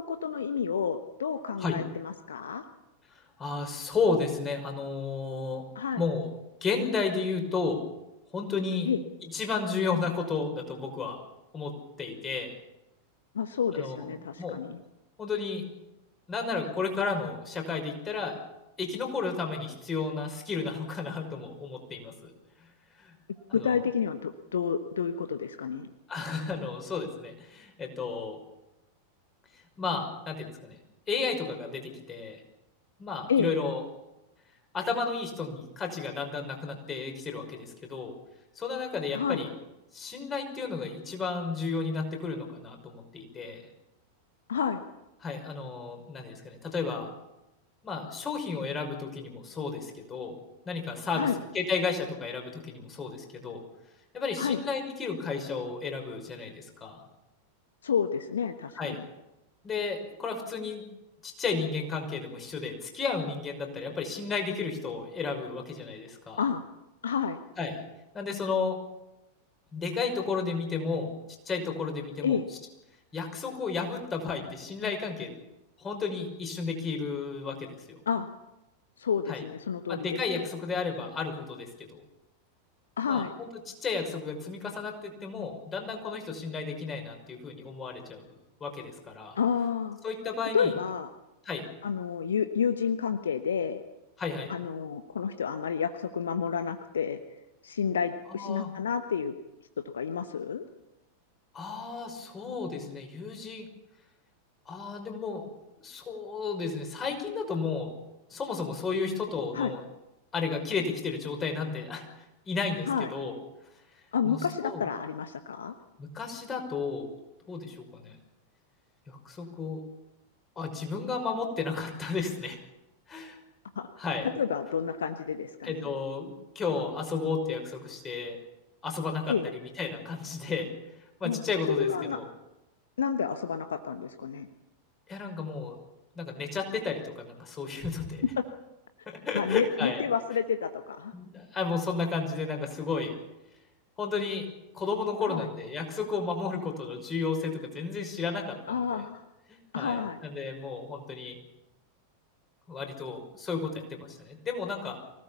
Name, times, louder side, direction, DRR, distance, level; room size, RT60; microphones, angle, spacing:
voice 1, 0.0-2.6 5.7-6.0 8.8-9.0 13.3-14.8 23.5-25.9 33.3-33.5 39.1-39.4 44.5-44.8 51.1-51.4 54.4-54.6 57.8-59.1 66.4-66.6 67.0-67.4 72.2-72.5 78.1-78.3 79.0-80.1 80.3-80.5 83.0-83.3 89.4-90.0 90.5-91.1 91.8-93.8 94.5-97.2 97.6-99.3 99.9-100.6 109.5-109.7 112.9-113.1 114.1-115.7 123.7-123.9 124.4-125.8 129.3-129.5 131.2-131.4 131.7-132.2 133.0-134.5 139.3-141.1 145.3-145.5 148.7-149.2 149.7-150.2, left 7 dB, 65° left, 10 dB, 1.1 m, -30 dB
voice 2, 3.1-5.6 6.0-6.3 6.6-7.8 8.3-8.9 9.2-11.2 11.5-11.7 12.0-12.5 13.7-14.0 14.4-14.6 15.2-15.7 16.3-18.3 18.8-22.3 22.6-22.7 23.0-23.1 23.5-23.8 26.1-28.4 29.8-30.8 31.1-32.4 33.0-33.8 34.7-38.2 38.6-39.5 39.9-43.6 45.2-47.1 47.8-50.4 50.7-53.7 54.1-57.0 58.8-59.0 59.6-60.9 61.2-66.4 67.6-67.8 68.1-68.8 69.7-71.1 71.5-72.6 73.1-75.3 75.8-78.0 79.3-79.4 79.9-82.0 83.1-83.5 83.8-88.3 88.6-89.4 90.0-90.7 91.4-91.6 94.2-94.5 98.3-98.7 101.5-103.7 104.7-105.4 105.8-107.9 108.3-109.8 110.3-112.0 112.5-113.3 114.2-114.8 116.0-117.1 117.5-118.1 119.1-119.8 120.6-122.6 123.1-123.4 124.0-124.3 125.6-128.4 128.8-130.7 131.2-132.2 135.1-135.8 136.2-138.2 139.1-140.0 141.1-143.1 144.0-144.5 144.7-148.6 148.9-149.0 149.5-151.4 152.7-155.0, left 4 dB, 20° left, 3 dB, 5.7 m, -33 dB
24.5 x 18.0 x 7.2 m, 0.95 s
figure-of-eight pair, 90°, 0 cm